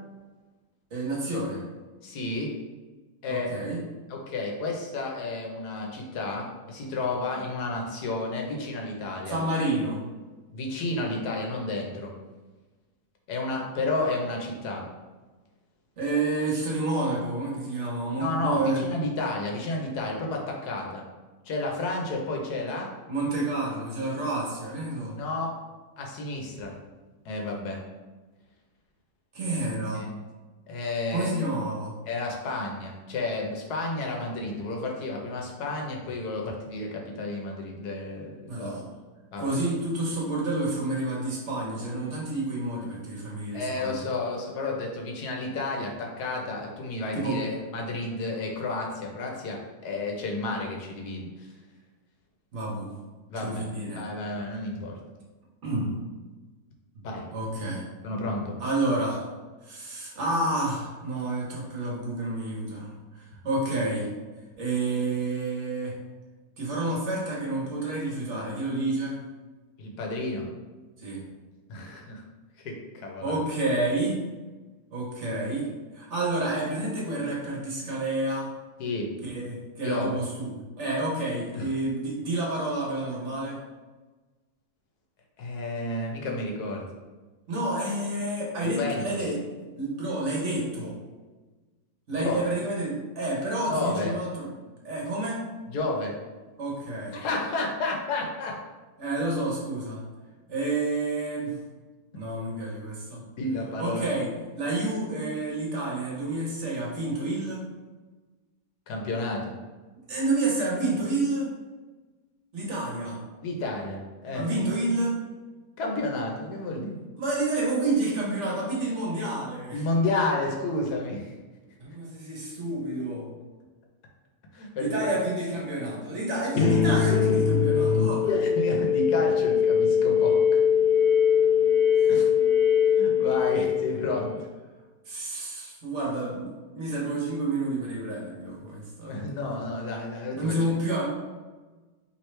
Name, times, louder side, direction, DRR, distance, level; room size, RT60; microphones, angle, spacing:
voice 1, 0.9-1.6 3.3-3.8 9.3-10.0 16.0-18.8 23.1-25.2 29.3-30.1 31.1-32.0 38.5-38.9 39.4-44.0 47.1-47.5 52.5-52.9 53.3-54.1 55.6-56.0 57.3-57.8 58.6-59.3 59.6-64.1 64.6-66.0 66.6-69.2 71.0-71.3 73.2-74.2 74.9-78.5 79.2-83.6 87.5-91.0 92.1-94.5 94.8-95.5 96.6-97.2 99.0-100.0 100.5-101.6 102.1-103.2 103.8-107.6 110.1-111.5 112.5-113.2 114.3-115.2 117.2-119.8 121.8-123.3 124.8-128.3 131.9-132.2 135.0-139.2 140.4-141.1, right 2 dB, 50° right, -4 dB, 1.3 m, -29 dB
voice 2, 2.0-2.6 3.2-3.5 4.1-9.4 10.5-12.1 13.3-14.9 18.2-21.0 21.4-22.9 25.1-25.6 26.0-26.7 27.2-27.8 29.9-30.2 30.7-31.3 32.1-38.7 39.3-39.6 43.5-51.5 53.3-53.7 53.9-55.0 57.0-57.3 58.0-58.6 69.8-70.5 71.7-72.2 72.6-73.4 78.8-79.1 79.8-80.2 81.5-81.7 85.4-86.8 88.6-89.2 92.1-92.4 93.7-94.1 95.7-96.2 97.1-98.6 103.4-104.2 108.9-109.6 113.4-114.5 115.8-117.0 119.7-121.3 124.5-125.0 127.1-127.2 128.2-130.4 132.1-132.3 133.0-134.5 139.0-140.5, left 2 dB, 90° left, 0 dB, 1.4 m, -31 dB
sound 1, 126.5-134.5, left 7 dB, 70° left, 0.6 m, -22 dB
4.5 x 3.3 x 3.2 m, 1.3 s
omnidirectional pair, 1.7 m